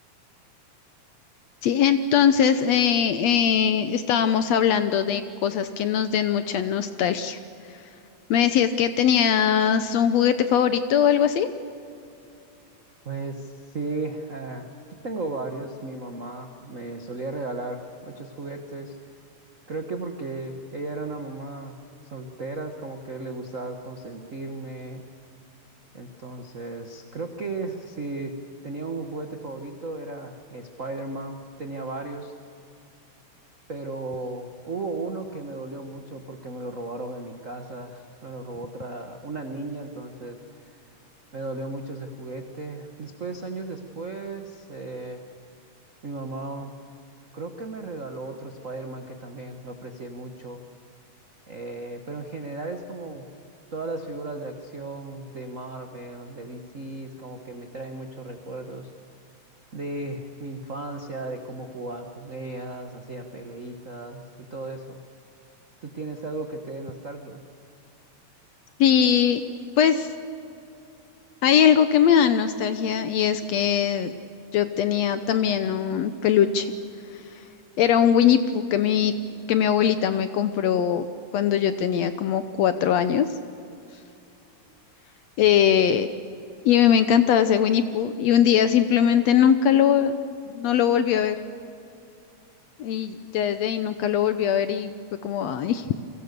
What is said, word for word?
Sí, entonces eh, eh, estábamos hablando de cosas que nos den mucha nostalgia. ¿Me decías que tenías un juguete favorito o algo así? Pues sí, eh, yo tengo varios. Mi mamá me solía regalar muchos juguetes. Creo que porque ella era una mamá soltera, como que le gustaba consentirme. Entonces, creo que si tenía un juguete favorito era Spider-Man. Tenía varios, pero hubo uno que me dolió mucho porque me lo robaron en mi casa. Me lo robó otra, una niña, entonces me dolió mucho ese juguete. Después, años después, eh, mi mamá creo que me regaló otro Spider-Man que también lo aprecié mucho. Eh, pero en general es como todas las figuras de acción de Marvel, de D C, es como que me traen muchos recuerdos de mi infancia, de cómo jugaba con ellas, hacía peleitas y todo eso. ¿Tú tienes algo que te dé nostalgia? Sí, pues hay algo que me da nostalgia y es que yo tenía también un peluche. Era un Winnie Pooh que mi, que mi abuelita me compró cuando yo tenía como cuatro años. Eh, y me encantaba ese Winnie Pooh. Y un día simplemente nunca lo, no lo volví a ver. Y ya desde ahí nunca lo volví a ver y fue como, ay.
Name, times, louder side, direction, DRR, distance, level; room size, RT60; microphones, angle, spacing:
voice 1, 1.6-7.4 8.3-11.5 68.8-69.4 69.8-70.1 71.4-74.1 74.5-76.7 77.8-79.1 79.5-81.1 81.3-83.3 85.4-86.1 86.6-90.2 90.5-91.4 92.8-94.9 95.2-95.9, left 9 dB, 70° left, 11 dB, 1.7 m, -21 dB
voice 2, 13.0-14.7 15.0-19.0 19.7-21.8 22.1-25.0 25.9-28.3 28.6-32.3 33.7-40.7 41.3-45.2 46.0-46.7 47.3-50.6 51.5-53.3 53.7-58.9 59.7-65.0 65.8-67.4, right 2 dB, 70° right, 5 dB, 0.7 m, -35 dB
30.0 x 23.5 x 6.8 m, 2.6 s
omnidirectional pair, 3.7 m